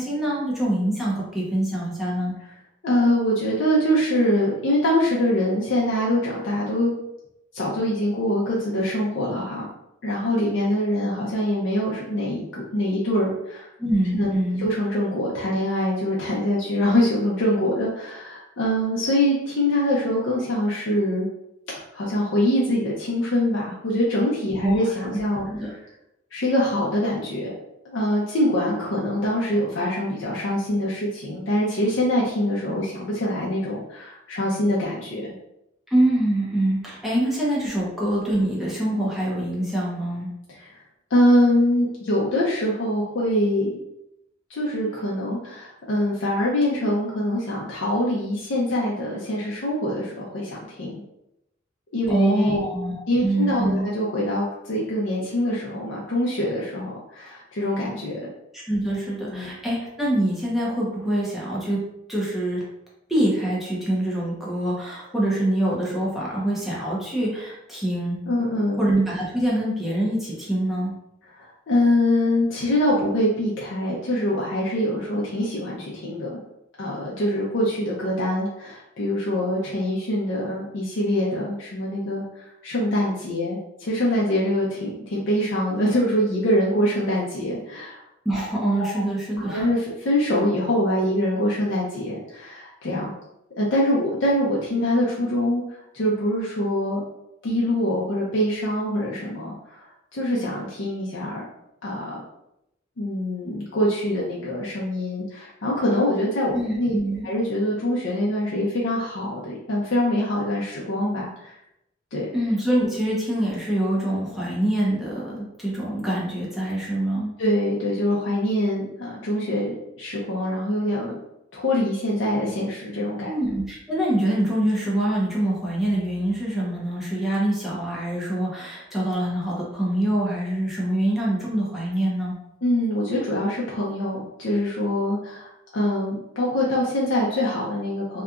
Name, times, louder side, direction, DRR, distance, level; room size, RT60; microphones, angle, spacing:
voice 1, 0.0-2.3 13.8-14.7 24.6-24.8 25.1-25.2 25.5-25.7 35.9-40.3 52.1-53.9 58.5-61.8 62.1-62.6 63.1-68.2 68.8-70.9 88.2-89.7 106.5-107.2 112.3-117.3 123.2-132.4, right 1 dB, ahead, -6 dB, 0.6 m, -25 dB
voice 2, 2.8-7.0 7.5-9.7 10.0-13.7 14.1-14.3 14.6-21.3 21.9-25.5 26.3-27.5 27.8-35.3 40.5-40.8 41.1-43.7 44.5-50.9 51.9-52.6 53.1-58.2 58.9-59.5 68.3-68.8 71.3-76.4 76.8-88.0 88.9-89.0 89.5-93.1 93.6-97.0 97.4-101.4 101.8-102.2 103.0-106.9 107.2-111.6 112.1-112.3 117.4-121.1 121.5-123.3 132.6-138.2, left 1 dB, 65° left, -5 dB, 0.5 m, -24 dB
2.8 x 2.3 x 2.3 m, 0.84 s
head